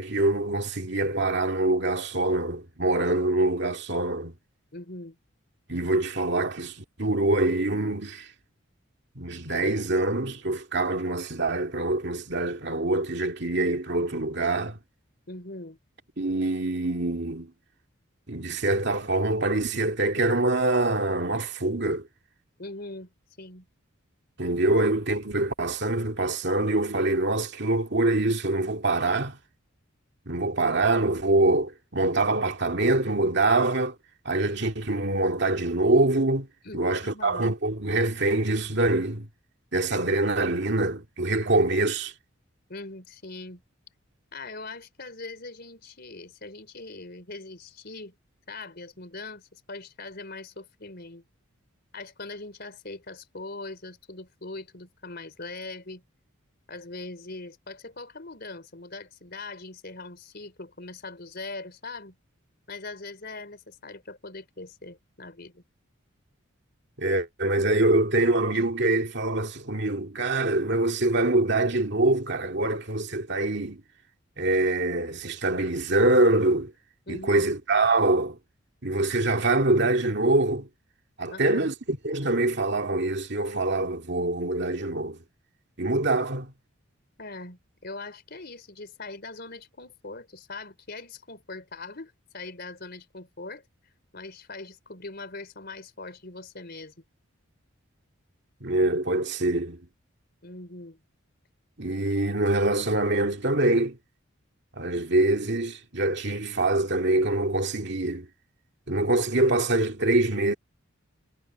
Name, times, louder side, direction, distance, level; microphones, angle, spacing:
voice 1, 0.0-4.3 5.7-8.3 9.2-14.8 16.2-17.5 18.3-22.1 24.4-29.4 30.3-33.9 34.3-36.5 36.7-39.3 39.7-42.1 67.0-73.8 74.4-76.7 77.1-78.4 78.8-80.7 81.2-85.2 85.8-86.5 98.6-99.8 101.8-104.0 104.8-108.3 108.9-110.5, right 2 dB, 55° right, 2.3 m, -24 dB
voice 2, 4.7-5.2 15.3-15.8 22.6-23.1 23.4-23.7 36.6-37.5 42.7-43.6 44.3-48.1 48.5-51.2 51.9-56.0 56.7-62.2 62.7-65.6 77.1-77.5 81.3-81.7 87.2-93.6 94.1-96.9 100.4-101.0, left 3 dB, 50° left, 4.4 m, -41 dB
head